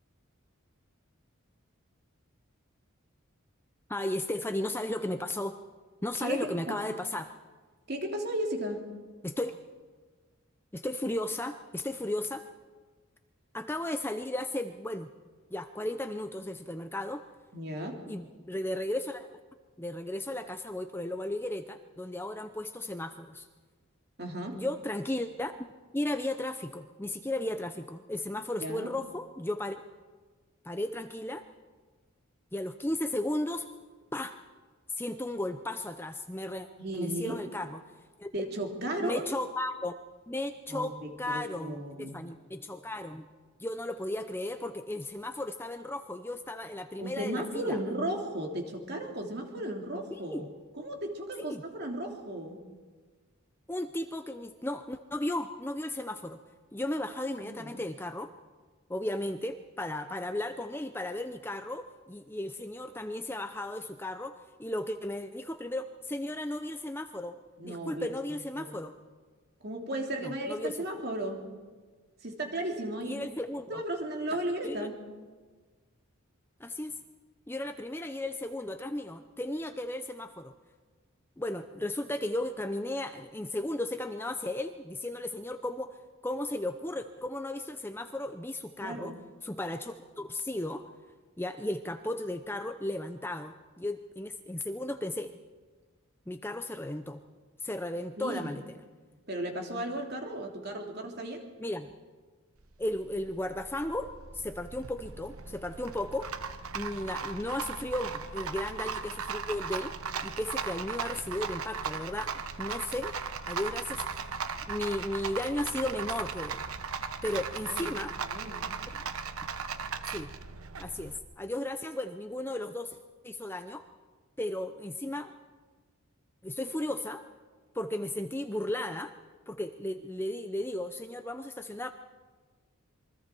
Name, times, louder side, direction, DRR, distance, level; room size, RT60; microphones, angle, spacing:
voice 1, 3.9-5.6 6.0-7.3 9.2-9.5 10.7-12.5 13.5-15.1 15.5-17.2 18.1-19.3 19.8-23.5 24.5-25.5 25.9-29.8 30.6-31.5 32.5-33.7 34.1-34.4 34.9-36.7 36.9-37.8 38.2-38.3 39.0-39.9 40.3-43.3 43.6-47.8 50.1-50.5 51.5-51.6 53.7-56.4 56.7-58.3 58.9-67.4 67.6-68.9 70.2-70.9 73.0-73.8 74.6-74.9 76.6-77.0 77.5-80.5 81.4-86.0 86.2-89.1 89.4-90.9 91.4-95.3 96.3-97.2 97.6-98.8 101.6-101.9 102.8-106.3 106.7-109.9 110.2-112.3 112.6-113.1 113.5-114.0 114.7-116.7 117.2-118.2 119.0-119.1 120.1-120.3 120.8-123.0 123.2-123.8 124.4-125.3 126.4-127.2 127.7-129.1 129.5-131.9, left 1 dB, 10° left, 8 dB, 0.6 m, -35 dB
voice 2, 6.2-6.8 7.9-8.9 17.5-18.0 24.2-24.6 28.6-28.9 36.8-37.4 38.3-39.2 40.7-42.2 47.0-50.5 50.7-52.6 57.4-57.7 67.6-68.1 68.6-68.8 69.6-71.4 72.2-73.3 73.7-75.0 88.8-89.1 98.2-98.6 99.3-101.5 117.7-118.0 118.2-118.7, right 1 dB, 45° right, 2 dB, 3.0 m, -35 dB
Rattle, 102.6-121.2, right 5 dB, 85° right, 1.1 m, -37 dB
27.5 x 23.5 x 4.6 m, 1.4 s
head